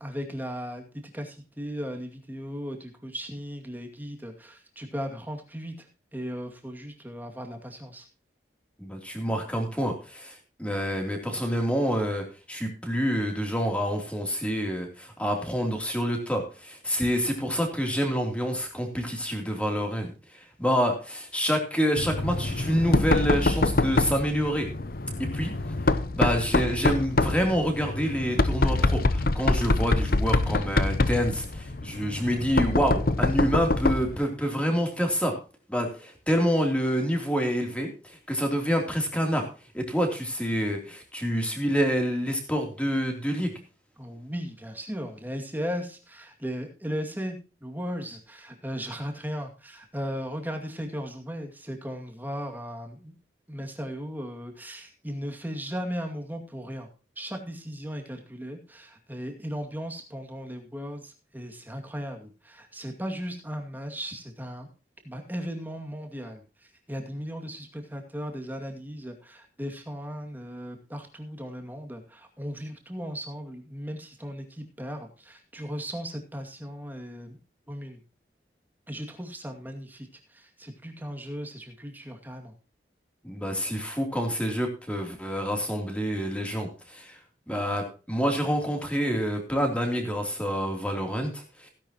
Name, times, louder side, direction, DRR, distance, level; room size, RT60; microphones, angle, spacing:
voice 1, 0.0-8.1 44.0-53.2 53.5-56.9 57.2-64.7 65.0-77.4 77.7-78.0 78.9-82.5, equal, 10° right, 3 dB, 2.2 m, -37 dB
voice 2, 8.8-24.7 25.2-25.5 26.1-35.3 35.7-39.5 39.7-43.5 83.2-87.2 87.5-91.7, equal, 5° left, 2 dB, 3.1 m, -27 dB
Knock, 22.0-34.2, left 2 dB, 55° left, 0.8 m, -25 dB
16.5 x 10.5 x 3.0 m, 0.34 s
head